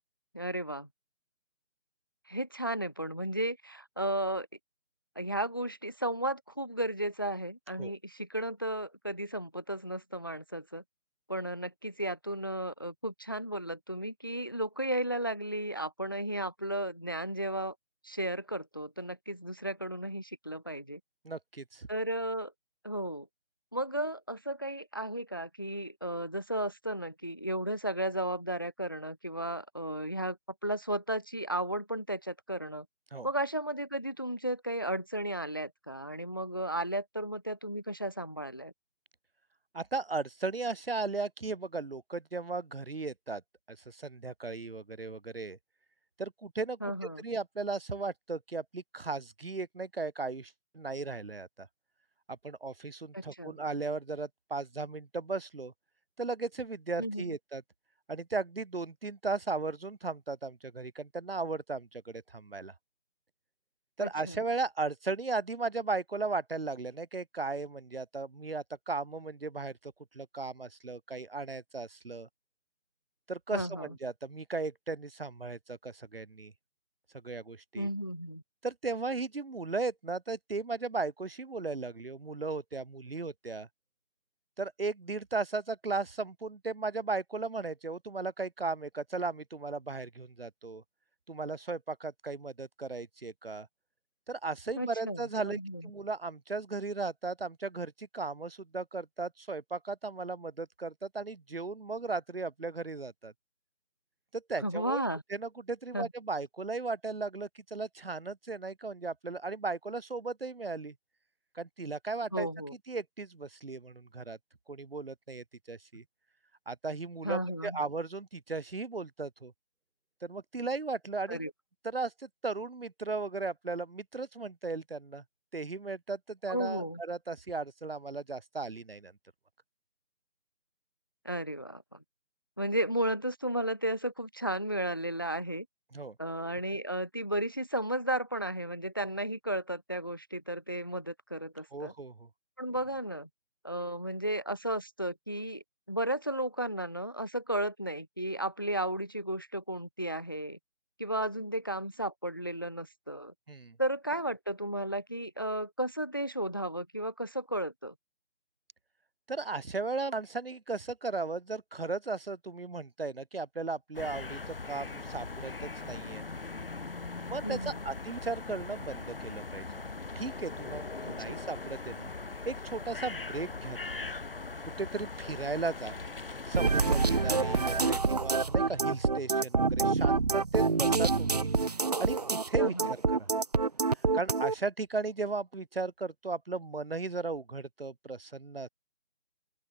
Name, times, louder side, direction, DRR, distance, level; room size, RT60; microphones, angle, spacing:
voice 1, 0.3-0.9 2.3-4.5 5.2-10.8 11.3-17.7 18.0-21.0 21.9-22.5 22.8-23.3 23.7-30.4 30.6-32.9 33.2-38.7 46.8-47.2 53.1-53.6 57.0-57.3 64.0-64.4 73.5-73.9 77.7-78.4 94.8-95.8 104.6-105.2 105.9-106.1 112.3-112.7 117.2-117.8 121.3-121.5 126.5-127.0 131.2-132.0 132.6-135.7 136.2-141.9 142.6-143.3 143.6-150.6 151.0-153.3 153.8-157.9 167.4-167.8 171.3-171.4 182.6-182.9, right 1 dB, 20° left, 1.0 m, -34 dB
voice 2, 21.2-21.9 33.1-33.3 39.7-43.4 43.7-45.6 46.2-51.7 52.3-55.7 56.2-57.6 58.1-62.7 64.0-72.3 73.3-76.5 77.2-77.9 78.6-83.7 84.6-90.8 91.3-93.7 94.3-103.3 104.3-105.0 105.3-110.9 111.5-112.5 112.9-114.4 114.7-116.0 116.7-119.5 120.2-121.4 121.8-125.2 125.5-129.1 135.9-136.2 141.7-142.3 153.5-153.8 159.3-166.2 167.3-169.8 170.2-172.1 172.4-174.1 174.6-176.0 176.5-181.5 182.0-183.3 183.9-188.7, right 3 dB, 50° right, 2.7 m, -36 dB
sound 1, 163.9-178.0, left 3 dB, 45° left, 2.7 m, -40 dB
sound 2, 176.5-184.5, right 4 dB, 30° right, 2.6 m, -27 dB
open air
figure-of-eight pair, 175°, 37 cm